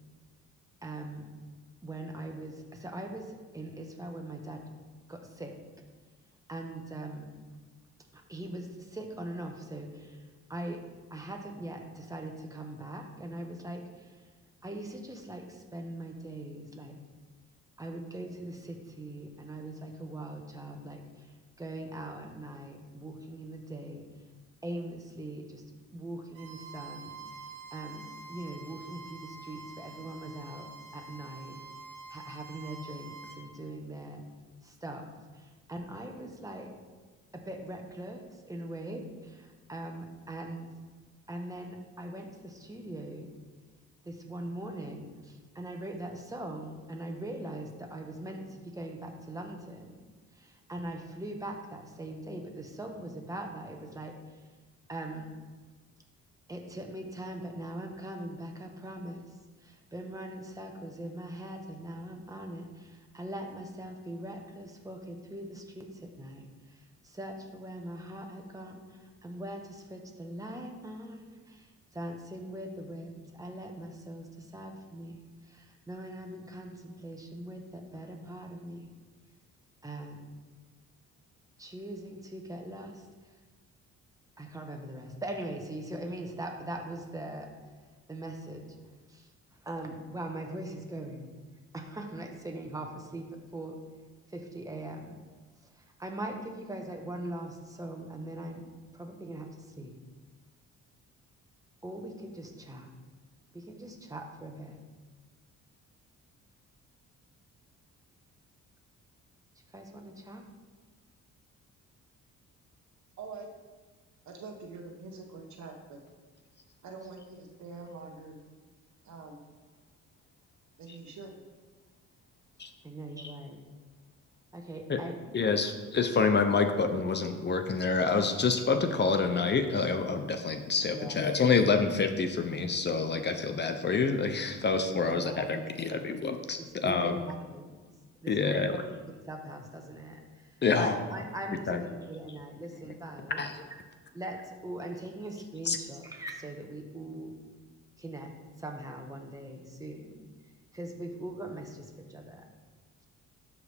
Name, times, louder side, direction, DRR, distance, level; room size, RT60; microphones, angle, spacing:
voice 1, 0.8-1.3 1.8-4.6 5.1-5.6 6.5-7.3 8.1-10.2 10.5-10.8 11.1-14.1 14.6-16.9 17.8-21.3 21.6-24.0 24.6-25.6 25.9-27.1 27.7-31.6 32.1-34.2 34.6-36.7 37.3-38.2 38.5-40.7 41.3-43.3 44.0-50.0 50.4-54.2 54.9-55.3 56.5-59.2 59.6-66.4 67.0-68.8 69.2-71.2 71.5-71.7 71.9-75.2 75.5-78.9 79.8-80.2 81.6-83.0 84.4-87.5 88.1-88.6 89.1-89.3 89.6-91.3 91.7-93.8 94.3-95.2 95.8-98.6 98.9-99.5 99.8-100.0 101.8-102.9 103.5-104.8 109.7-110.4 122.8-123.6 124.5-125.3 130.9-131.4 135.0-135.6 135.9-136.1 136.6-137.8 138.2-140.4 140.8-143.4 143.7-143.8 144.1-147.3 148.0-148.3 148.6-150.3 150.7-152.4, right 1 dB, 10° right, 2 dB, 1.4 m, -41 dB
Bowed string instrument, 26.3-33.4, right 4 dB, 85° right, 1.5 m, -47 dB
voice 2, 113.2-113.5 114.2-116.0 116.8-118.4 119.0-119.5 120.8-121.4, right 4 dB, 65° right, 2 dB, 1.4 m, -45 dB
voice 3, 125.3-137.2 138.3-138.8 140.6-141.0 141.7-141.8 143.4-143.6 145.7-145.8, left 4 dB, 35° left, 7 dB, 0.7 m, -27 dB
12.5 x 4.9 x 3.6 m, 1.4 s
cardioid pair, 90°, 30 cm